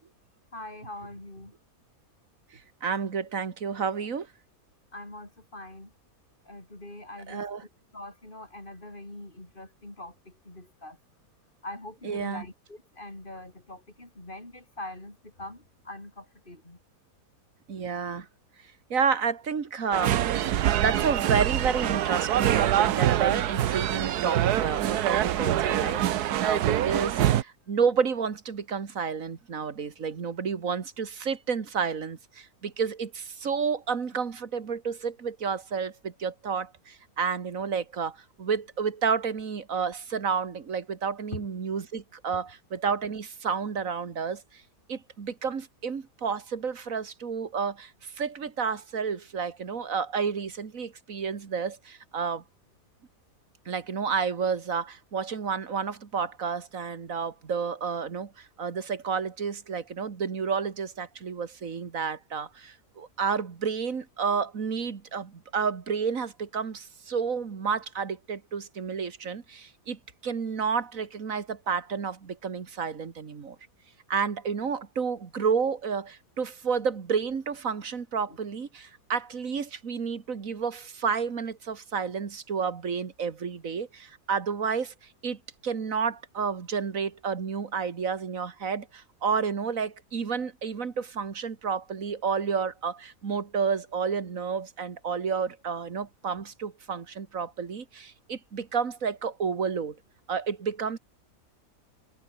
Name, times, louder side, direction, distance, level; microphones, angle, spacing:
voice 1, 0.5-1.5 4.9-5.9 6.5-7.4 7.9-11.0 11.6-16.8 21.3-21.4 41.3-41.5 78.3-78.4, left 1 dB, 30° left, 5.5 m, -43 dB
voice 2, 2.5-4.3 7.3-7.6 12.0-12.4 17.7-18.3 18.9-20.2 20.8-44.6 44.9-52.4 53.7-73.6 74.1-84.9 85.2-100.0 100.3-101.0, right 6 dB, 55° right, 2.1 m, -30 dB
sound 1, 19.9-27.4, right 11 dB, 70° right, 1.3 m, -25 dB
omnidirectional pair, 1.8 m